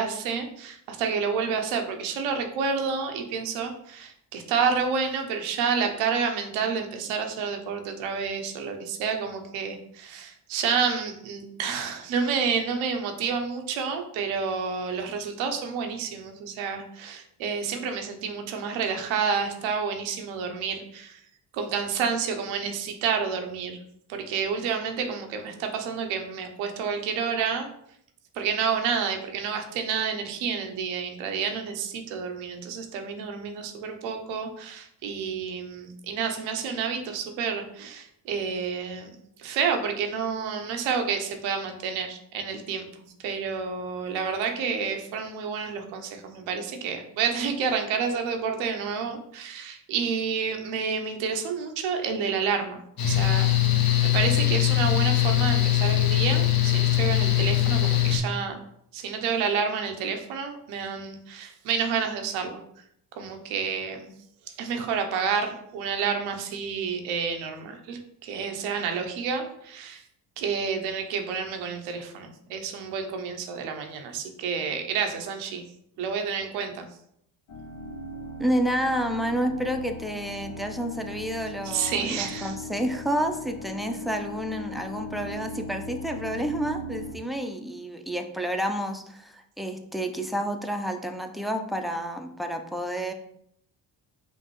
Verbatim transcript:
hace hasta que lo vuelve a hacer, porque yo lo recuerdo y pienso que estaba re bueno, pero ya la carga mental de empezar a hacer deporte otra vez o lo que sea, como que ya no me, no me motiva mucho, pero los resultados son buenísimos, o sea, eh, siempre me sentí mucho más relajada, estaba buenísimo dormir con cansancio, como necesitar dormir, porque últimamente como que me está pasando que me acuesto a cualquier hora porque no hago nada y porque no gasté nada de energía en el día y en realidad no necesito dormir, entonces termino durmiendo súper poco y, y nada, se me hace un hábito súper eh, feo porque no, no es algo que se pueda mantener en el tiempo, pero la verdad que fueron muy buenos los consejos, me parece que voy a tener que arrancar a hacer deporte de nuevo y me, me interesó mucho el de la alarma, o sea, me parece que es una buena forma de empezar el día. Si estoy en el teléfono, como que ya, si no tengo la alarma en el teléfono, me dan menos ganas de usarlo. Como que es mejor apagar una alarma así eh, normal, que sea analógica, que tener que ponerme con el teléfono. Es un buen comienzo de la mañana, así que gracias, Angie, lo voy a tener en cuenta. De nada, Manu, espero que te, te hayan servido los, sí. los consejos. Si tenés algún, algún problema, si persiste el problema, decime y, y, y exploramos este, quizás otras alternativas para, para poder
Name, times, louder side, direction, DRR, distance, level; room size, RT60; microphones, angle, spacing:
voice 1, 0.0-21.2 21.5-23.8 24.1-27.7 28.3-58.6 58.9-62.8 63.2-64.1 64.5-70.0 70.4-75.6 76.0-76.9 81.6-82.6, right 6 dB, 85° right, 5 dB, 0.7 m, -29 dB
Mechanical fan, 53.0-58.2, left 13 dB, 50° left, 0.8 m, -22 dB
sound 1, 77.5-87.1, left 2 dB, 75° left, 1.0 m, -38 dB
voice 2, 78.4-93.1, equal, ahead, 5 dB, 0.5 m, -30 dB
5.3 x 2.6 x 3.0 m, 0.71 s
supercardioid pair, 55°, 45 cm